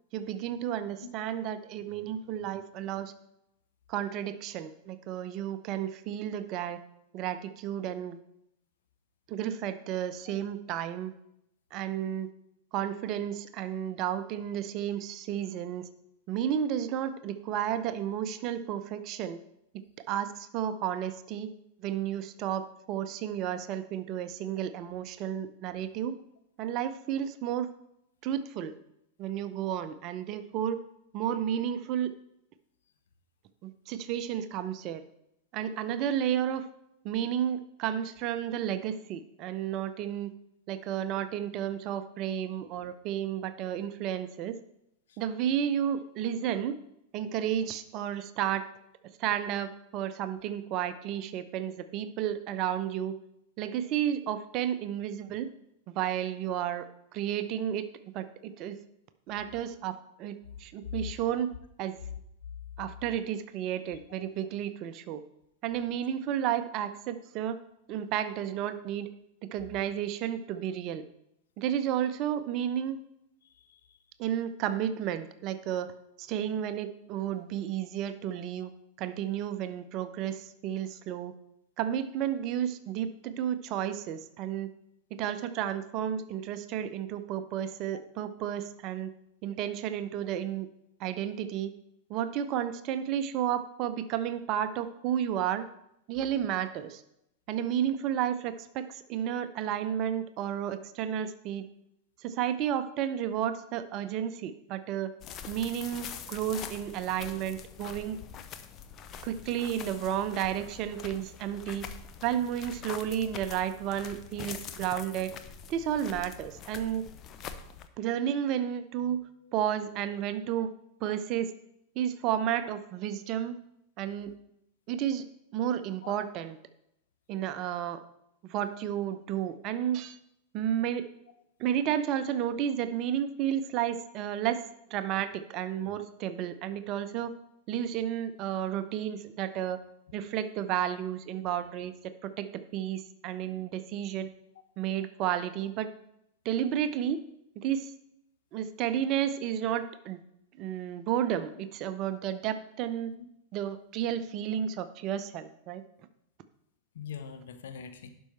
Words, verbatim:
You begin to understand that a meaningful life allows contradiction. Like uh, you can feel the gra- gratitude and grief at the same time, and confidence and doubt in the same seasons. Meaning does not require the emotional perfection, it asks for honesty. When you stop forcing yourself into a single emotional narrative, and life feels more truthful when you go on, and therefore more meaningful situations comes there. And another layer of meaning comes from the legacy, and not in like uh, not in terms of fame or fame, but uh, influences. The way you listen, encourage, or start stand up for something quietly shapes the people around you. Legacy is often invisible while you are creating it, but it is matters of it should be shown as after it is created very bigly it will show. And a meaningful life accepts the impact does not need recognition to be real. There is also meaning in commitment, like uh, staying when it would be easier to leave, continue when progress feels slow. Commitment gives depth to choices, and it also transforms interested into purpose purpose and intention into the in identity. What you constantly show up for becoming part of who you are really matters. And a meaningful life respects inner alignment or external speed. Society often rewards the urgency, but uh, meaning grows in alignment. Moving quickly in the wrong direction feels empty, while moving slowly in the right one feels grounded. This all matters. And learning when to pause and when to persist is format of wisdom, and it is more important in uh, what you do. And many, many times I also notice that meaning feels less, uh, less dramatic and more stable, and it also lives in uh, routines that uh, reflect the values, in boundaries that protect the peace, and in decision made quality but deliberately. This steadiness is not mm, boredom, it's about the depth and the real feelings of yourself, right? Yeah, definitely.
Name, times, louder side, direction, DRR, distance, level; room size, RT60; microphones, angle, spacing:
voice 1, 0.1-3.1 3.9-6.8 7.1-8.2 9.3-11.1 11.7-12.3 12.7-15.9 16.3-19.4 20.0-21.5 21.8-26.1 26.6-27.7 28.2-28.7 29.2-30.8 31.1-32.1 33.6-35.0 35.5-36.7 37.0-40.3 40.7-44.6 45.2-46.7 47.1-48.6 49.2-53.1 53.6-55.5 55.9-56.9 57.1-57.9 58.1-58.8 59.3-61.5 61.8-62.0 62.8-65.2 65.6-67.6 67.9-69.1 69.4-71.0 71.6-73.0 74.2-75.9 76.2-78.7 79.0-81.3 81.8-84.7 85.1-89.1 89.4-90.7 91.0-91.7 92.1-95.7 96.1-97.0 97.5-101.7 102.2-105.1 105.5-108.2 109.2-111.9 112.2-115.3 115.7-117.1 118.0-119.2 119.5-120.7 121.0-121.5 122.0-123.5 124.0-124.3 124.9-125.2 125.5-126.6 127.3-128.0 128.4-130.2 130.5-131.1 131.6-134.6 134.9-137.3 137.7-139.8 140.1-144.3 144.8-145.9 146.4-147.2 147.6-147.9 148.5-150.2 150.6-153.1 153.5-155.8, right 10 dB, 40° right, 11 dB, 0.7 m, -32 dB
voice 2, 73.4-74.0 119.4-119.5 126.0-126.2 153.2-153.3 156.9-158.1, left 7 dB, 60° left, 8 dB, 0.9 m, -44 dB
sound 1, 105.2-117.9, left 7 dB, 30° left, 0.6 m, -44 dB
11.5 x 5.5 x 4.4 m, 0.78 s
figure-of-eight pair, 90°, 0 cm